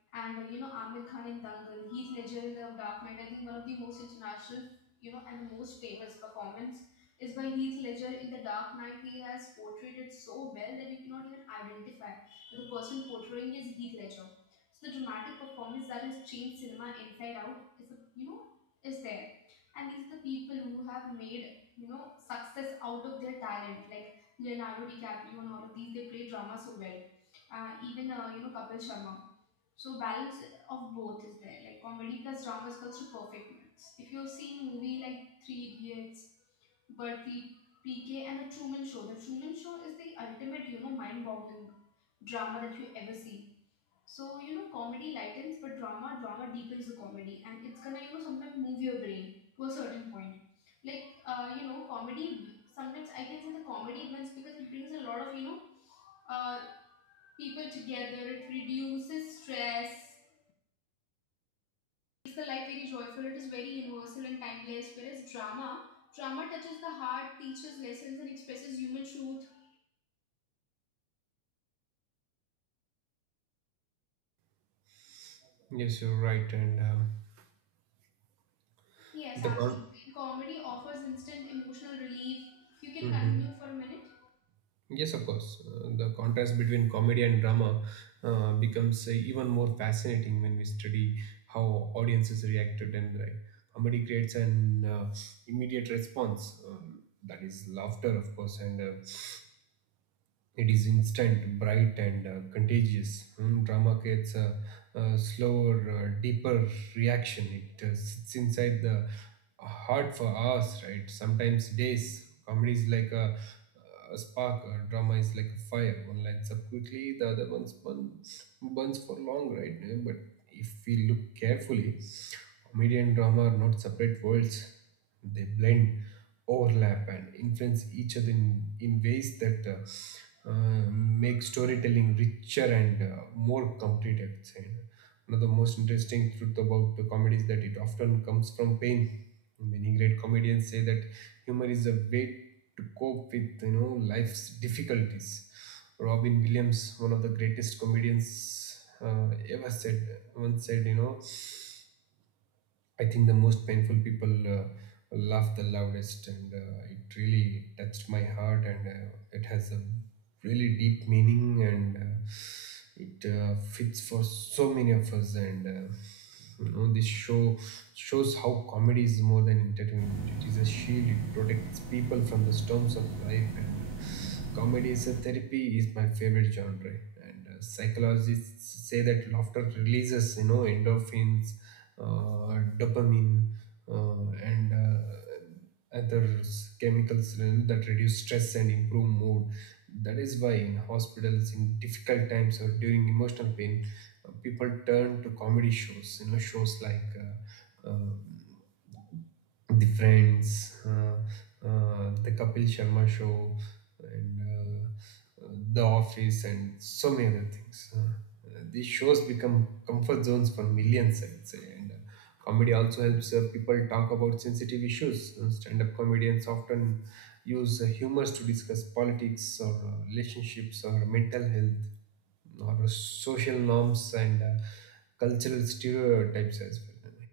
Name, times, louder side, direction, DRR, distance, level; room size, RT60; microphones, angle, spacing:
voice 1, 0.1-4.7 5.0-18.5 18.8-27.1 27.3-29.3 29.8-36.3 36.9-37.5 37.8-41.8 42.2-43.5 44.1-49.3 49.6-50.4 50.7-60.3 62.3-69.7 79.0-84.3, left 6 dB, 75° left, 5 dB, 2.1 m, -42 dB
voice 2, 75.0-75.4 75.7-77.2 79.0-79.8 83.0-83.5 84.9-93.4 93.7-99.4 100.6-109.3 109.6-113.6 113.8-120.2 120.5-124.7 125.2-126.2 126.5-139.1 139.6-142.4 142.8-151.8 153.0-160.0 160.4-171.7 171.9-183.5 183.9-185.7 185.9-198.6 198.9-199.2 199.7-208.2 208.4-221.8 222.5-227.3, right 11 dB, 85° right, 9 dB, 2.2 m, -29 dB
sound 1, 170.0-175.2, right 4 dB, 65° right, 1.8 m, -37 dB
10.5 x 5.9 x 2.9 m, 0.69 s
omnidirectional pair, 3.9 m